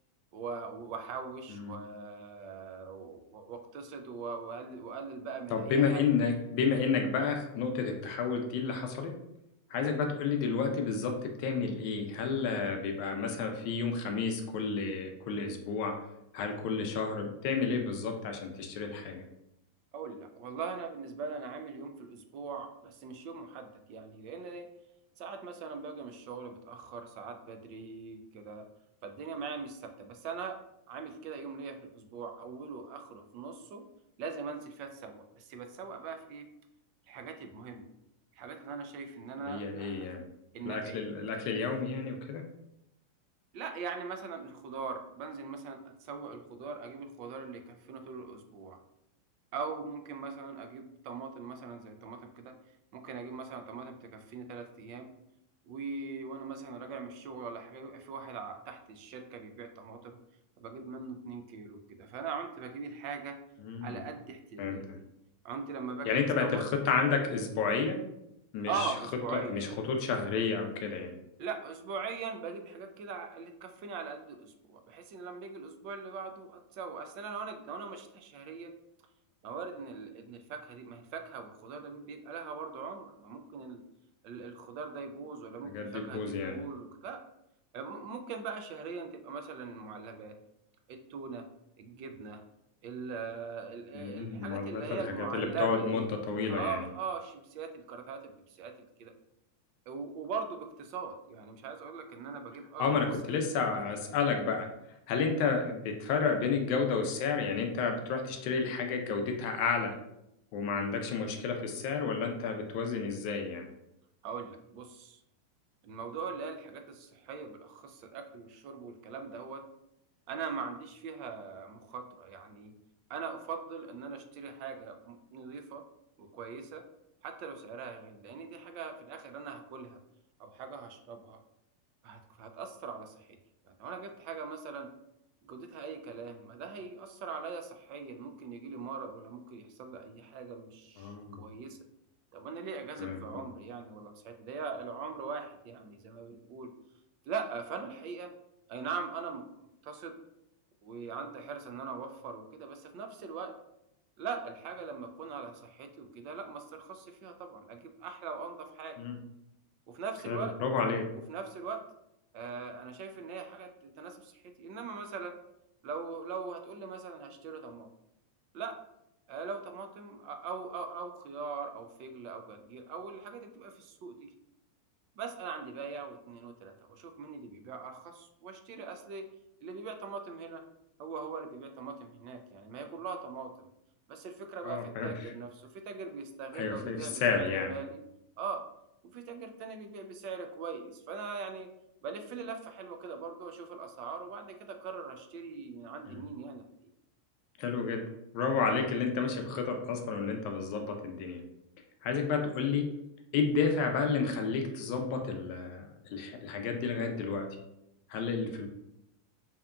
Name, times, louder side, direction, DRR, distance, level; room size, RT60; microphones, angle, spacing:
voice 1, 0.3-6.1 19.9-24.7 25.2-28.6 29.0-30.6 30.9-33.8 34.2-36.4 37.1-37.9 38.4-40.1 40.5-41.1 43.5-48.8 49.5-52.5 52.9-55.1 55.6-60.2 60.6-63.4 63.8-65.1 65.4-66.7 68.7-69.7 71.4-78.7 79.4-83.8 84.2-87.2 87.7-90.3 90.9-91.5 91.8-92.4 92.8-96.1 96.4-98.7 99.0-99.1 99.9-103.4 114.2-115.2 115.8-119.6 120.3-122.7 123.1-125.8 126.2-126.8 127.2-130.0 130.4-131.4 132.0-133.3 133.6-134.9 135.4-141.8 142.3-146.7 147.3-148.3 148.7-150.2 150.8-153.5 154.2-159.0 159.9-160.5 161.1-161.8 162.3-165.4 165.8-167.9 168.5-168.8 169.3-174.3 175.2-179.3 179.6-180.6 181.0-183.7 184.1-188.0 188.4-188.6 189.1-191.7 192.0-196.6, right 5 dB, 50° right, 6 dB, 0.3 m, -41 dB
voice 2, 5.5-9.1 9.7-16.0 16.3-19.2 39.4-40.2 40.6-42.4 63.6-64.0 64.6-64.8 66.0-68.0 68.5-68.9 69.3-71.1 85.6-86.6 93.9-96.8 102.8-104.7 105.1-109.9 110.5-113.7 141.0-141.4 143.0-143.4 159.0-159.2 160.3-161.1 184.6-185.3 186.5-187.7 196.1-196.2 197.6-198.0 198.3-201.4 202.0-202.9 203.3-205.8 206.1-207.5 208.1-208.7, left 5 dB, 50° left, 4 dB, 0.4 m, -31 dB
2.7 x 2.4 x 2.2 m, 0.83 s
supercardioid pair, 145°, 0 cm